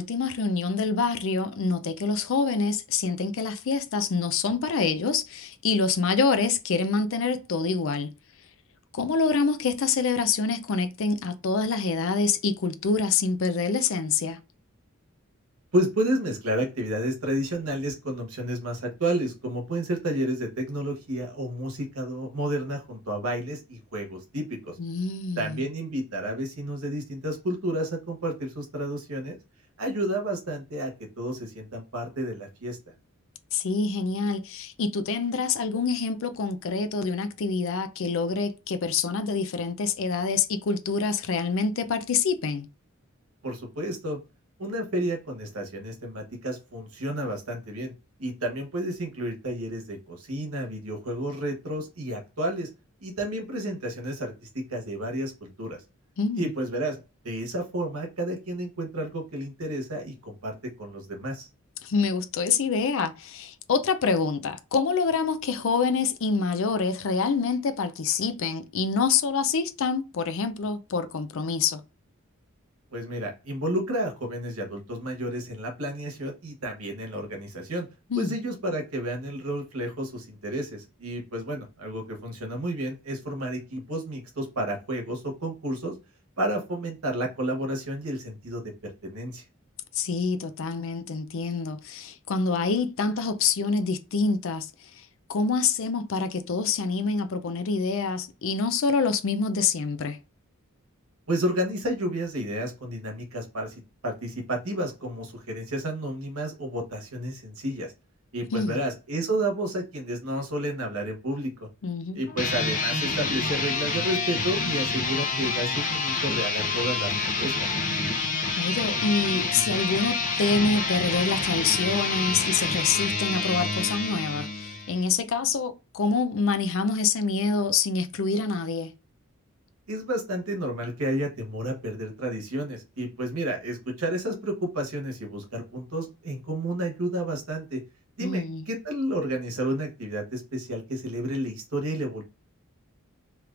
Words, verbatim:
última reunión del barrio noté que los jóvenes sienten que las fiestas no son para ellos y los mayores quieren mantener todo igual. ¿Cómo logramos que estas celebraciones conecten a todas las edades y culturas sin perder la esencia? Pues puedes mezclar actividades tradicionales con opciones más actuales, como pueden ser talleres de tecnología o música do- moderna junto a bailes y juegos típicos. Mm, También invitar a vecinos de distintas culturas a compartir sus tradiciones ayuda bastante a que todos se sientan parte de la fiesta. sí, genial. ¿Y tú tendrás algún ejemplo concreto de una actividad que logre que personas de diferentes edades y culturas realmente participen? Por supuesto, una feria con estaciones temáticas funciona bastante bien y también puedes incluir talleres de cocina, videojuegos retros y actuales y también presentaciones artísticas de varias culturas. Y Mm. pues verás, de esa forma cada quien encuentra algo que le interesa y comparte con los demás. Me gustó esa idea. Otra pregunta, ¿cómo logramos que jóvenes y mayores realmente participen y no solo asistan, por ejemplo, por compromiso? Pues mira, involucra a jóvenes y adultos mayores en la planeación y también en la organización, pues Mm, ellos para que vean el reflejo sus intereses. Y pues bueno, algo que funciona muy bien es formar equipos mixtos para juegos o concursos para fomentar la colaboración y el sentido de pertenencia. sí, totalmente, entiendo. Cuando hay tantas opciones distintas, ¿cómo hacemos para que todos se animen a proponer ideas y no solo los mismos de siempre? Pues organiza lluvias de ideas con dinámicas parci- participativas como sugerencias anónimas o votaciones sencillas. Y pues Mm, verás, eso da voz a quienes no suelen hablar en público. ujú. Y pues además establece reglas de respeto y asegura que da seguimiento real a todas las propuestas. Oye, y si alguno teme perder las tradiciones y se resisten a probar cosas nuevas, en ese caso, ¿cómo manejamos ese miedo sin excluir a nadie? Es bastante normal que haya temor a perder tradiciones. Y pues mira, escuchar esas preocupaciones y buscar puntos en común ayuda bastante. Dime, Mm, ¿qué tal organizar una actividad especial que celebre la historia y la evolución?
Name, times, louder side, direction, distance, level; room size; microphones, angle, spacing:
voice 1, 0.0-8.1 8.9-14.4 24.8-25.7 33.5-42.7 56.2-56.5 61.8-71.8 78.1-78.3 89.9-94.7 95.3-100.2 108.5-108.8 111.8-112.2 118.6-128.9 138.2-138.7, left 4 dB, 65° left, 0.5 m, -26 dB
voice 2, 15.7-24.8 25.4-29.4 29.8-32.8 43.4-44.2 44.6-47.9 48.2-52.7 53.0-55.8 56.4-61.5 72.9-77.9 78.2-85.9 86.4-89.4 101.3-103.7 104.0-107.9 108.3-111.7 112.1-117.1 117.4-117.7 129.9-137.8 138.2-142.2, right 1 dB, 80° right, 1.1 m, -31 dB
sound 1, 112.3-125.0, left 4 dB, 40° left, 0.8 m, -28 dB
3.3 x 3.0 x 2.4 m
head